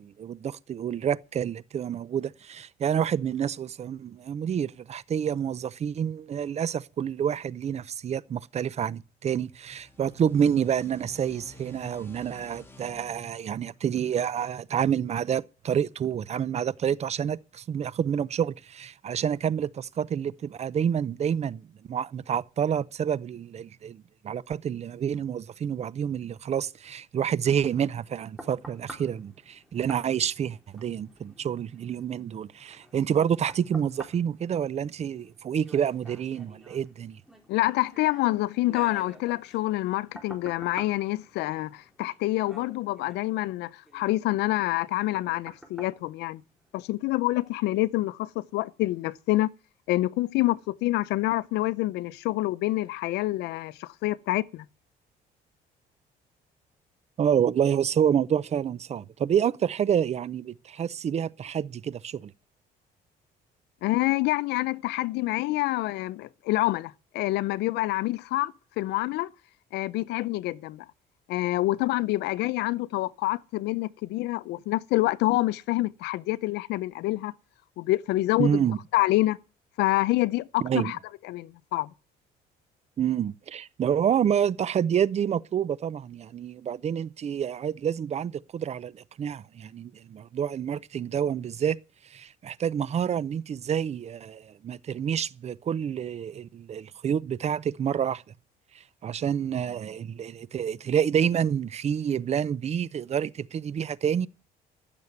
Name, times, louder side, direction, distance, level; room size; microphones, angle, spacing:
voice 1, 0.0-37.2 57.2-62.3 78.4-78.8 80.6-80.9 83.0-91.8 92.0-98.2 98.7-104.3, right 8 dB, 40° right, 0.6 m, -28 dB
sound 1, 9.5-14.8, left 1 dB, 15° left, 2.6 m, -51 dB
sound 2, 27.7-47.0 47.5-47.6, equal, ahead, 3.4 m, -50 dB
voice 2, 37.5-46.4 46.7-49.5 49.9-54.6 63.8-69.3 69.7-70.8 71.3-77.3 77.8-78.6 78.9-79.4 79.8-81.0 81.3-81.9, left 18 dB, 85° left, 0.6 m, -27 dB
15.0 x 7.0 x 9.3 m
cardioid pair, 110°, 17 cm